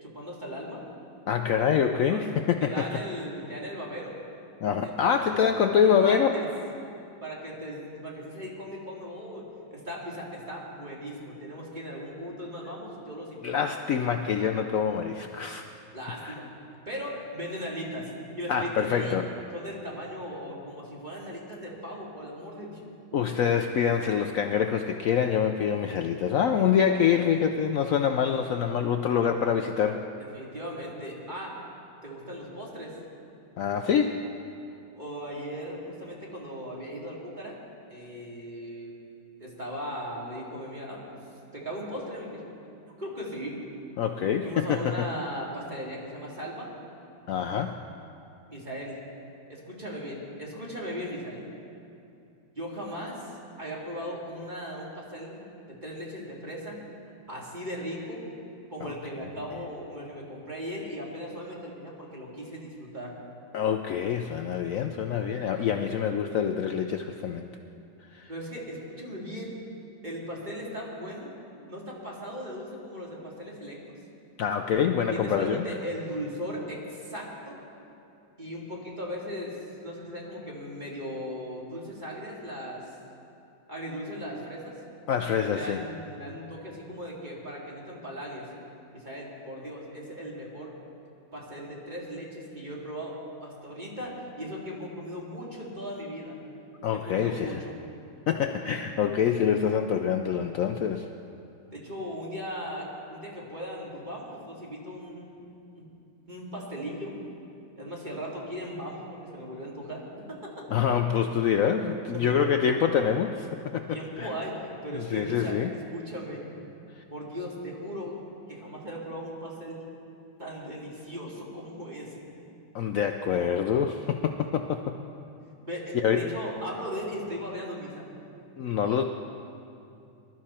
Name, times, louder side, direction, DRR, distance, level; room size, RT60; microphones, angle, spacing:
voice 1, 0.0-0.8 1.9-2.3 2.6-4.2 4.8-5.4 5.8-6.5 7.2-13.5 15.9-16.5 16.9-18.1 18.3-19.2 19.5-22.8 23.1-23.2 30.3-31.6 32.0-33.0 34.9-37.6 37.9-38.9 39.4-41.2 41.5-42.4 43.0-43.6 44.4-46.7 48.5-49.0 49.5-51.5 52.6-56.8 57.3-58.2 58.7-63.1 68.3-69.6 70.0-71.3 71.7-73.8 75.1-77.6 78.4-82.8 83.7-84.8 85.5-88.5 88.9-90.7 91.3-96.4 96.9-97.7 101.7-105.4 105.7-105.9 106.3-107.2 107.8-110.6 112.1-112.4 113.9-116.4 117.1-118.2 118.5-119.8 120.4-122.3 125.6-128.1, equal, 25° right, -4 dB, 2.3 m, -38 dB
voice 2, 1.3-2.7 4.6-6.3 13.4-15.7 16.2-16.3 18.5-19.3 23.1-30.0 33.6-34.2 44.0-45.0 47.3-47.8 58.8-58.9 63.5-67.5 68.1-68.3 74.4-75.6 85.1-85.8 96.8-97.6 98.3-101.1 110.7-114.3 114.9-115.7 122.7-124.8 125.9-126.2 128.6-129.0, left 8 dB, 85° left, 5 dB, 0.7 m, -25 dB
20.0 x 12.5 x 4.3 m, 2.6 s
omnidirectional pair, 2.0 m